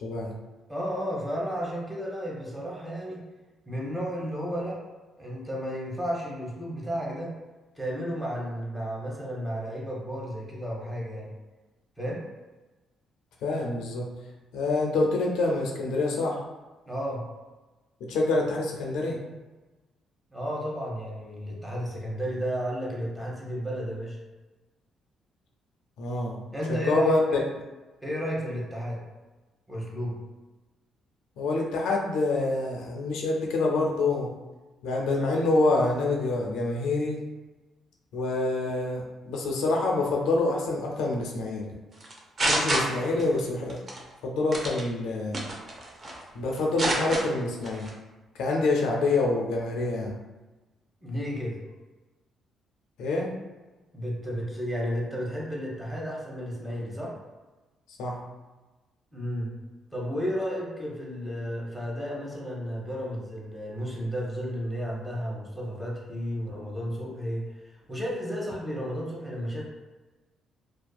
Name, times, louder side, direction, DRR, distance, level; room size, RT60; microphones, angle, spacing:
voice 1, 0.0-0.3 13.4-14.1 14.5-16.4 18.0-19.2 26.0-26.4 26.7-27.2 31.4-34.3 34.8-37.2 38.1-41.7 42.4-43.8 44.2-45.5 46.4-47.9 48.4-50.1 53.0-53.3 58.0-58.2, left 2 dB, 90° left, 0 dB, 0.4 m, -26 dB
voice 2, 0.7-3.2 3.7-4.8 5.2-7.3 7.8-11.3 12.0-12.2 16.9-17.2 20.3-24.2 26.5-27.4 28.0-29.0 29.7-30.1 51.0-51.6 53.9-57.1 59.1-59.5 59.9-67.4 67.9-69.6, equal, 10° right, -4 dB, 0.7 m, -32 dB
sound 1, 42.0-43.4 43.7-44.0 44.5-44.8 45.3-46.2 46.5-47.2 47.6-47.9, right 1 dB, 40° right, 0.5 m, -27 dB
2.5 x 2.3 x 2.2 m, 1.2 s
cardioid pair, 90°, 0 cm